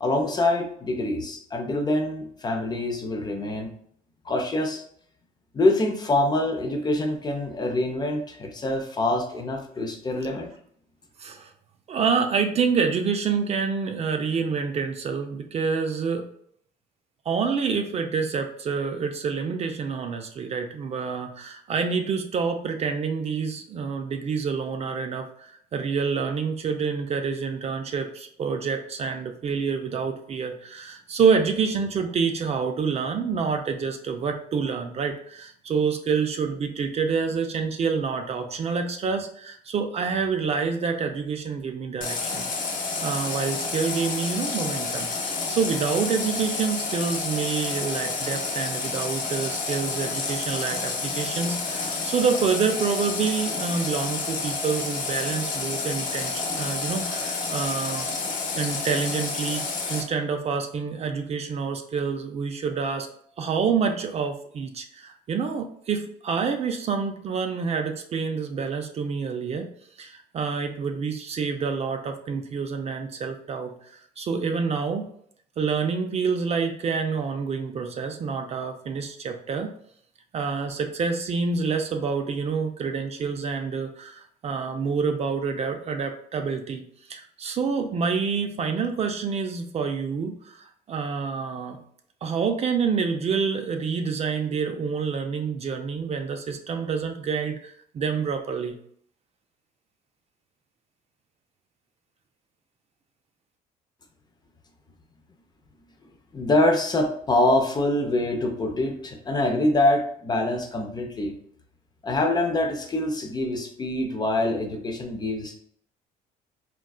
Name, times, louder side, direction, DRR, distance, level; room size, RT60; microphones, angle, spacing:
voice 1, 0.0-3.7 4.3-4.8 5.5-10.5 106.3-111.3 112.0-115.6, left 1 dB, 25° left, 4 dB, 0.5 m, -25 dB
voice 2, 11.2-11.5 11.9-16.2 17.3-42.5 42.8-58.1 58.5-59.6 59.9-63.1 63.4-69.7 70.0-73.7 74.2-75.1 75.6-79.7 80.3-86.8 87.1-91.8 92.2-98.7, right 5 dB, 40° right, 5 dB, 0.4 m, -27 dB
Water tap faucet, 42.0-60.0, left 4 dB, 50° left, 0.8 m, -30 dB
3.6 x 2.3 x 2.3 m, 0.64 s
cardioid pair, 110°, 17 cm